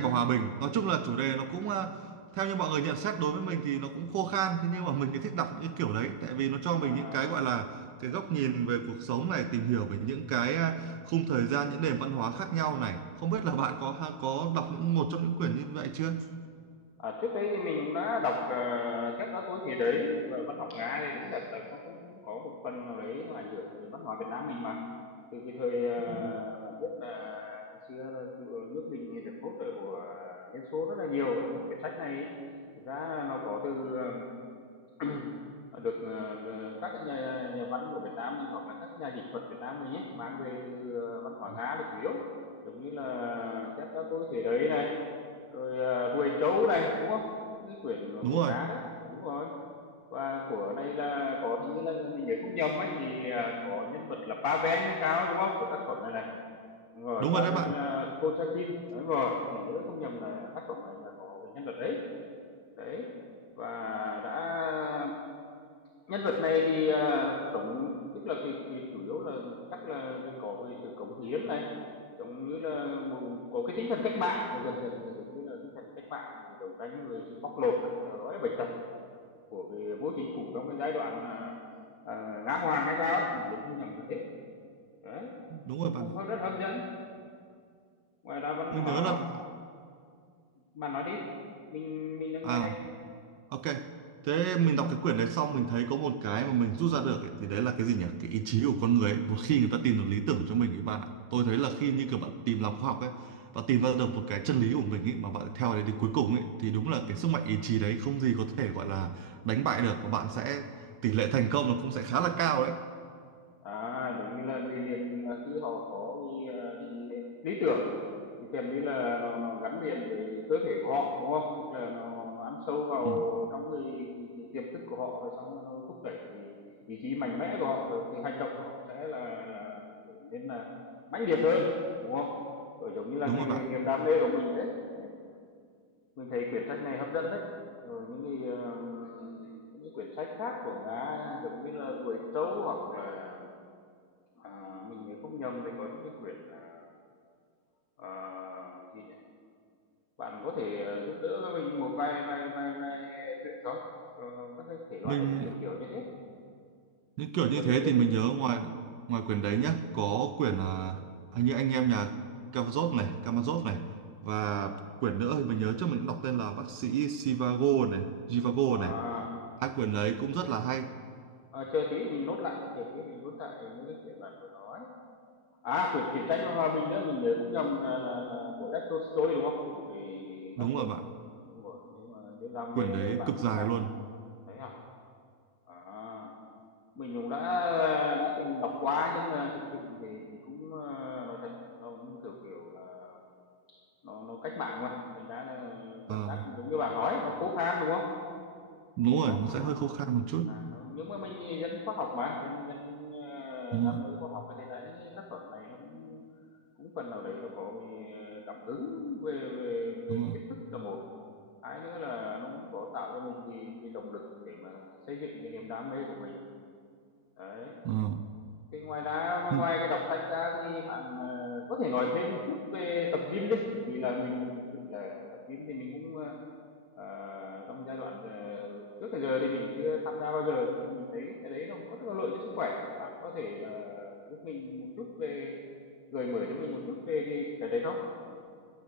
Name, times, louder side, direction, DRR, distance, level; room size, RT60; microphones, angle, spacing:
voice 1, 0.0-16.3 26.2-26.3 48.2-48.6 57.2-57.7 85.5-86.2 88.7-89.3 92.4-92.8 93.5-93.9 94.2-110.7 111.0-112.8 123.0-123.2 133.3-133.6 155.0-155.5 157.2-158.8 159.1-161.1 161.3-162.1 162.5-163.8 164.2-169.0 169.6-170.9 180.6-181.1 182.8-183.9 196.1-196.4 199.0-200.6 203.7-204.0 210.1-210.4 217.8-218.2 219.5-219.7, right 9 dB, 75° right, 11 dB, 1.1 m, -29 dB
voice 2, 6.8-7.3 17.0-24.8 25.3-32.3 32.8-34.2 35.0-35.3 35.7-42.2 42.6-45.0 45.5-47.3 47.6-49.5 50.1-56.3 56.9-62.0 62.8-63.1 63.6-65.2 66.1-71.7 72.2-78.7 79.5-81.6 82.0-84.3 85.0-85.4 85.8-86.9 88.2-89.2 90.7-91.3 91.7-92.8 113.6-117.9 118.4-126.5 126.9-130.7 131.1-132.4 132.8-135.1 136.2-137.5 137.8-143.5 144.4-146.9 148.0-149.2 150.2-153.8 154.2-156.1 157.5-158.0 164.4-164.8 168.7-169.3 171.5-174.9 175.6-180.9 181.5-183.7 184.5-184.8 185.7-186.3 187.0-191.5 191.8-193.2 194.0-198.1 199.2-199.7 200.5-206.2 206.8-211.0 211.6-216.4 217.4-217.7 218.7-226.4 227.0-235.6 236.1-238.1, left 4 dB, 50° left, 2 dB, 1.5 m, -34 dB
14.5 x 11.0 x 8.2 m, 2.2 s
omnidirectional pair, 2.2 m